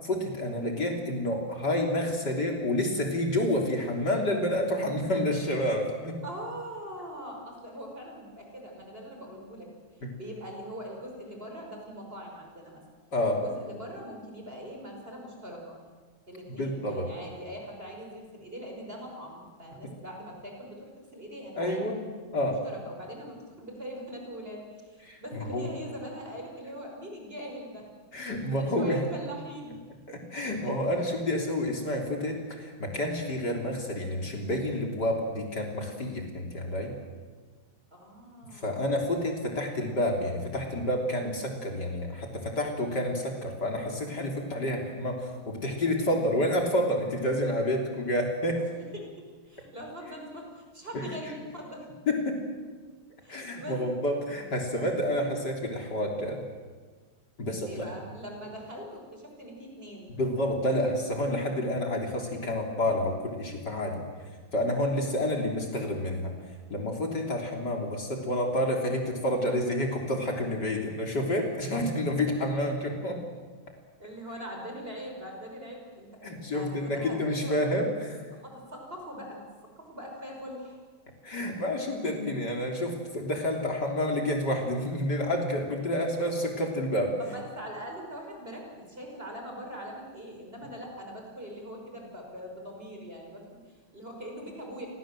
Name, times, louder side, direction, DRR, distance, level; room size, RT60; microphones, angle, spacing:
voice 1, 0.0-6.2 10.0-10.1 13.1-13.4 16.5-17.1 21.5-22.0 22.3-22.6 25.0-25.7 28.1-29.0 30.1-37.0 38.5-48.6 50.9-51.2 52.1-52.4 53.3-56.4 57.4-57.8 60.1-64.1 64.5-66.3 66.7-73.2 76.2-78.2 81.2-87.1, left 1 dB, 55° left, 2 dB, 4.1 m, -29 dB
voice 2, 6.2-9.7 10.2-12.8 13.3-15.8 16.3-21.9 22.6-27.9 28.5-29.8 37.9-38.8 49.4-51.9 53.2-53.8 57.7-60.1 74.0-77.5 78.4-79.5 79.8-80.8 87.2-94.9, equal, 25° right, 1 dB, 6.3 m, -42 dB
30.0 x 24.5 x 7.7 m, 1.4 s
omnidirectional pair, 2.2 m